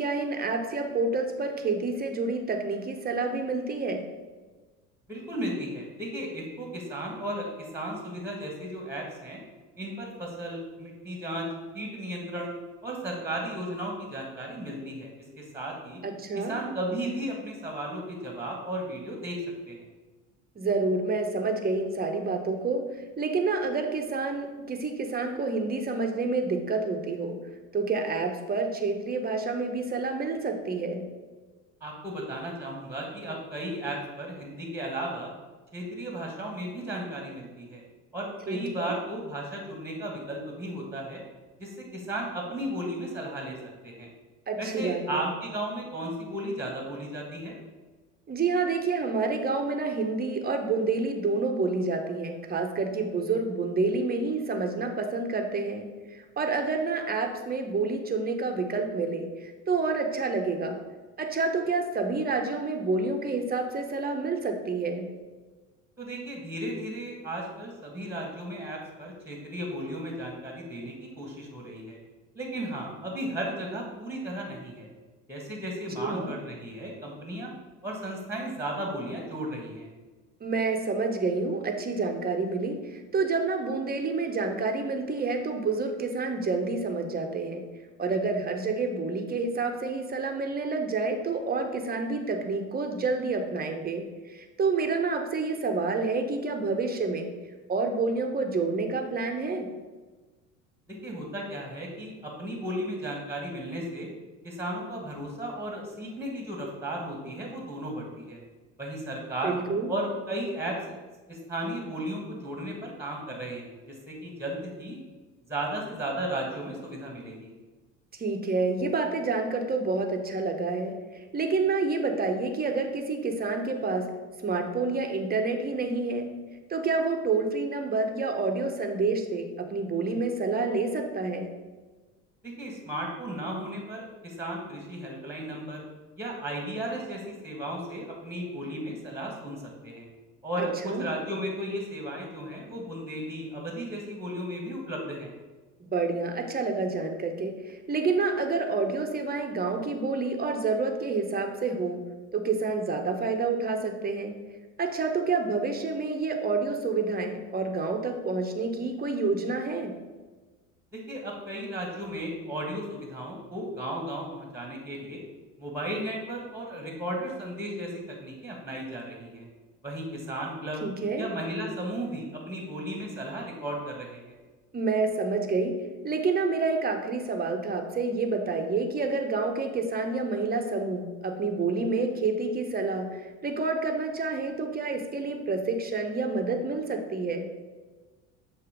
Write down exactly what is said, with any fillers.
क्या इन ऐप्स या पोर्टल्स पर खेती से जुड़ी तकनीकी सलाह भी मिलती है? बिल्कुल मिलती है। देखिए, इफ्को किसान और किसान सुविधा जैसी जो ऐप्स हैं, इन पर फसल, मिट्टी जांच, कीट नियंत्रण और सरकारी योजनाओं की जानकारी मिलती है। इसके साथ ही अच्छा, किसान कभी भी अपने सवालों के जवाब और वीडियो देख सकते हैं। ज़रूर, मैं समझ गई इन सारी बातों को। लेकिन ना अगर किसान किसी किसान को हिंदी समझने में दिक्कत होती हो, तो क्या ऐप्स पर क्षेत्रीय भाषा में भी सलाह मिल सकती है? आपको बताना चाहूँगा कि अब कई ऐप्स पर हिंदी के अलावा क्षेत्रीय भाषाओं में भी जानकारी मिलती है, और कई ठीक है। बार तो भाषा चुनने का विकल्प भी होता है, जिससे किसान अपनी बोली में सलाह ले सकते हैं। अच्छी वैसे बात है। आपके गांव में कौन सी बोली ज़्यादा बोली जाती है? जी हाँ, देखिए हमारे गाँव में ना हिंदी और बुंदेली दोनों बोली जाती हैं, खास करके बुजुर्ग बुंदेली में ही समझना पसंद करते हैं। और अगर ना ऐप्स में बोली चुनने का विकल्प मिले, तो और अच्छा लगेगा। अच्छा, तो क्या सभी राज्यों में बोलियों के हिसाब से सलाह मिल सकती है? तो देखिए, धीरे धीरे आजकल सभी राज्यों में ऐप्स पर क्षेत्रीय बोलियों में जानकारी देने की कोशिश हो रही है। लेकिन हाँ, अभी हर जगह पूरी तरह नहीं है। जैसे जैसे जी मांग हाँ। बढ़ रही है, कंपनियां और संस्थाएं ज़्यादा बोलियां जोड़ रही हैं। मैं समझ गई हूँ, अच्छी जानकारी मिली। तो जब ना बूंदेली में जानकारी मिलती है, तो बुजुर्ग किसान जल्दी समझ जाते हैं। और अगर हर जगह बोली के हिसाब से ही सलाह मिलने लग जाए, तो और किसान भी तकनीक को जल्दी अपनाएंगे। तो मेरा ना आपसे ये सवाल है कि क्या भविष्य में और बोलियों को जोड़ने का प्लान है? देखिए, होता क्या है कि अपनी बोली में जानकारी मिलने से किसानों का भरोसा और सीखने की जो रफ्तार होती है, वो दोनों बढ़ती है। वहीं सरकार बिल्कुल। और कई ऐप्स स्थानीय बोलियों को जोड़ने पर काम कर रहे हैं, जिससे कि जल्द ही ज़्यादा से ज़्यादा राज्यों में सुविधा मिलेगी। ठीक है, ये बातें जानकर तो बहुत अच्छा लगा है। लेकिन ना ये बताइए कि अगर किसी किसान के पास स्मार्टफ़ोन या इंटरनेट ही नहीं है, तो क्या वो टोल फ्री नंबर या ऑडियो संदेश से अपनी बोली में सलाह ले सकता है? देखिए, स्मार्टफोन ना होने पर किसान कृषि हेल्पलाइन नंबर या आई डी आर एस जैसी सेवाओं से अपनी बोली में सलाह सुन सकते हैं। और अच्छा, कुछ राज्यों में तो ये सेवाएं जो हैं, वो बुंदेली, अवधि जैसी बोलियों में भी उपलब्ध हैं। बढ़िया, अच्छा लगा जान कर के। लेकिन ना अगर ऑडियो सेवाएं गाँव की बोली और ज़रूरत के हिसाब से हो, तो किसान ज़्यादा फ़ायदा उठा सकते हैं। अच्छा, तो क्या भविष्य में ये ऑडियो सुविधाएं और गाँव तक पहुँचने की कोई योजना है? देखिए, अब कई राज्यों में ऑडियो सुविधाओं को गांव-गांव पहुंचाने के लिए मोबाइल नेटवर्क और रिकॉर्डेड संदेश जैसी तकनीकें अपनाई जा रही हैं। वहीं किसान क्लब ठीक है। या महिला समूह भी अपनी बोली में सलाह रिकॉर्ड कर रहे हैं। मैं समझ गई। लेकिन ना मेरा एक आखिरी सवाल था आपसे, ये बताइए कि अगर गांव के किसान या महिला समूह अपनी बोली में खेती की सलाह रिकॉर्ड करना चाहें, तो क्या इसके लिए प्रशिक्षण या मदद मिल सकती है?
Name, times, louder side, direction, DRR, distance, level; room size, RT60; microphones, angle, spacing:
voice 1, 0.0-4.0 16.0-16.6 20.6-27.4 27.7-31.1 38.5-39.0 44.5-45.3 48.3-60.8 61.2-65.1 76.0-76.3 80.4-87.6 88.0-97.3 97.7-99.7 109.4-109.9 118.2-121.0 121.3-124.1 124.4-126.3 126.7-131.5 140.8-141.1 145.9-152.0 152.3-154.4 154.8-159.9 170.8-171.3 174.7-175.8 176.0-187.5, right 3 dB, 25° right, 4 dB, 0.9 m, -28 dB
voice 2, 5.1-9.4 9.8-11.5 11.7-12.5 12.8-16.0 16.3-19.4 19.7-19.8 31.8-35.3 35.7-37.8 38.1-41.2 41.6-43.6 43.8-44.1 44.6-47.6 66.0-72.0 72.3-74.9 75.3-77.5 77.8-79.9 100.9-104.1 104.4-108.4 108.8-109.6 109.9-110.9 111.3-115.0 115.5-117.5 132.4-135.8 136.2-140.1 140.4-145.3 160.9-165.2 165.6-169.5 169.8-170.8 171.2-174.4, right 1 dB, 5° right, 0 dB, 1.6 m, -35 dB
6.6 x 2.8 x 5.1 m, 1.2 s
hypercardioid pair, 75°, 40 cm